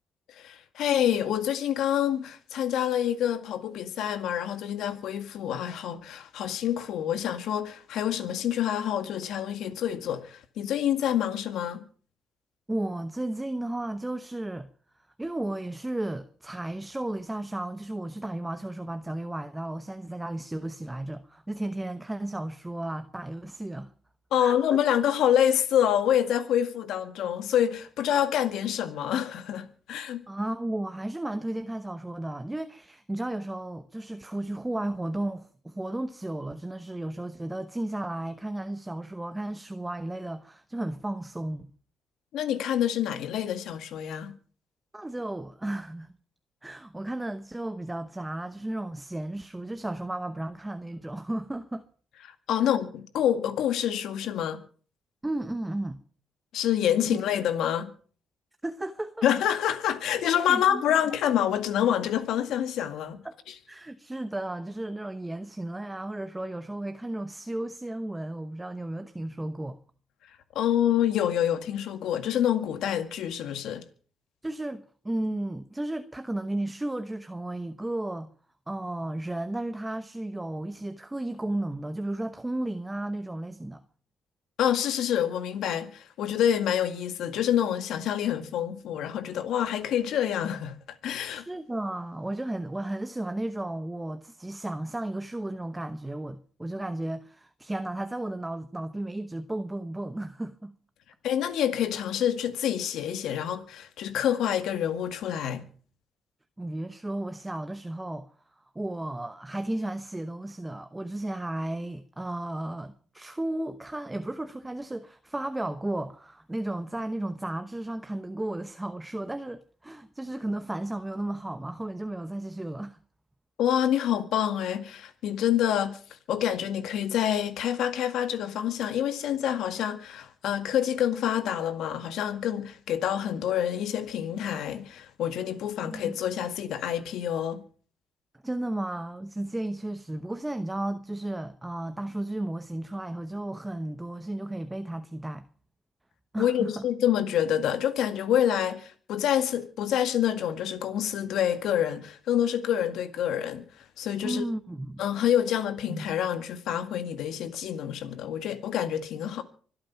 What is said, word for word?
嘿，我最近刚参加了一个跑步比赛嘛，然后最近在恢复，哎，好好辛苦。我想说，还有什么兴趣爱好，就是其他东西可以做一做。你最近在忙什么？我最近的话，就是因为我也是才受了一下伤，就是我去打羽毛球的时候把脚给崴到了，我现在一直在家里休息来着，我就天天看小说啊，打游戏啊。哦，那我们两个好类似哦，我也在恢复当中，所以不知道要干点什么。啊，我还是蛮推荐看小说的，因为你知道，有时候就是出去户外活动，活动久了，真的是有时候觉得静下来看看小说、看看书啊一类的，就很放松。那你看的是哪一类的小说呀？那就我看的就比较杂，就是那种闲书，就小时候妈妈不让看的那种。哦，那种故故事书是吗？嗯嗯嗯，是言情类的吗？你说妈妈不让看嘛，我只能往这个方向想了。是的，就是那种言情类啊，或者说有时候会看这种修仙文，我不知道你有没有听说过。哦，有有有听说过，就是那种古代的剧，是不是？就是嗯，就是他可能给你设置成为一个呃人，但是他是有一些特异功能的，就比如说他通灵啊那种类型的。嗯，是是是，我明白，我觉得也蛮有意思，就是那种想象力很丰富，然后觉得哇，还可以这样。是的，我就很我很喜欢那种我自己想象一个事物的那种感觉，我我就感觉天呐，他在我的脑脑子里面一直蹦蹦蹦。哎，那你也可以尝试去自己写一写，然后就是刻画一个人物出来。你别说，我小的时候我还挺喜欢写东西的。我之前还呃初刊，也不是说初刊，就是发表过那种在那种杂志上刊登过我的小说，但是就是可能反响没有那么好嘛，后面就没有再继续了。哇，你好棒哎！你真的，我感觉你可以再开发开发这个方向，因为现在好像，呃，科技更发达了嘛，好像更给到很多人一些平台。我觉得你不妨可以做一下自己的 I P 哦。真的吗？是建议确实，不过现在你知道，就是呃大数据模型出来以后，就很多事情就可以被它替代。我也是这么觉得的，就感觉未来不再是不再是那种就是公司对个人，更多是个人对个人，所以就是嗯，嗯，很有这样的平台让你去发挥你的一些技能什么的，我觉得我感觉挺好。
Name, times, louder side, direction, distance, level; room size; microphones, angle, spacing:
voice 1, 0.4-11.8 24.3-30.3 42.3-44.4 52.5-54.6 56.5-57.9 59.2-63.5 70.6-73.8 84.6-90.8 91.0-91.5 101.2-105.6 123.6-126.0 126.3-137.6 146.4-153.7 154.0-154.5 155.0-159.4, left 10 dB, 80° left, 1.9 m, -27 dB
voice 2, 12.7-14.7 15.2-23.9 24.4-24.8 30.3-41.7 44.9-46.1 46.6-51.8 55.2-56.0 58.6-59.3 60.5-60.8 63.2-63.3 63.7-69.8 74.4-78.3 78.7-83.8 91.3-100.7 106.6-108.3 108.7-123.0 135.8-136.1 138.4-145.4 146.3-146.8 154.2-155.0 155.9-156.1, right 1 dB, 10° right, 1.0 m, -34 dB
24.5 x 8.8 x 5.8 m
cardioid pair, 90°, 0 cm